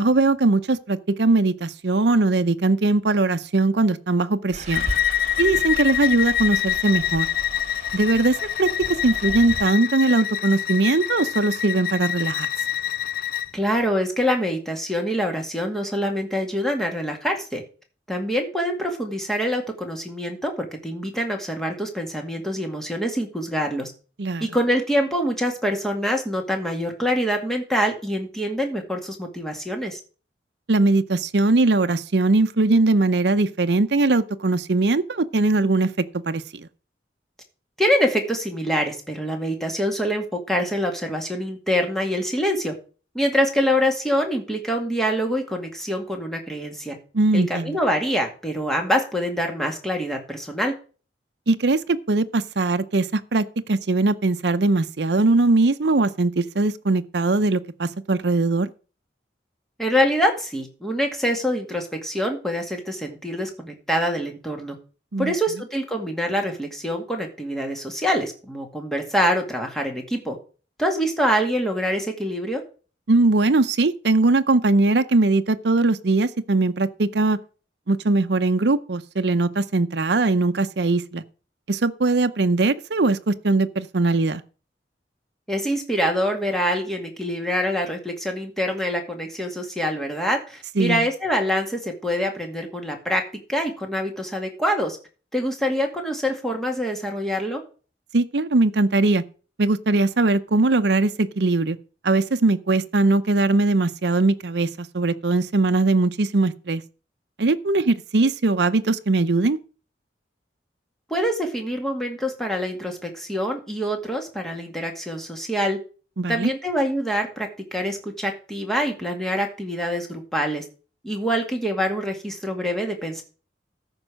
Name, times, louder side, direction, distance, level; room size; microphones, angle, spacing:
voice 1, 0.0-4.8 5.4-7.3 7.9-8.7 9.0-12.5 24.2-24.5 30.7-35.9 36.3-36.7 47.1-47.8 51.5-58.7 65.1-65.3 73.1-77.4 77.9-81.2 81.7-84.4 90.8-91.1 98.1-99.2 99.6-101.8 102.0-106.8 107.4-109.6 116.2-116.5, right 2 dB, 70° right, 0.7 m, -20 dB
sound 1, 4.5-9.6, right 1 dB, 40° right, 2.4 m, -36 dB
Bowed string instrument, 4.7-13.5, left 11 dB, 55° left, 0.5 m, -26 dB
voice 2, 13.5-17.6 18.1-23.9 24.4-30.0 37.8-42.7 43.1-47.0 47.3-50.7 59.8-64.8 65.2-70.4 70.8-72.6 85.5-93.2 93.5-95.0 95.3-97.6 111.1-115.8 116.3-120.6 121.0-123.2, equal, ahead, 2.2 m, -25 dB
14.0 x 5.4 x 6.4 m
head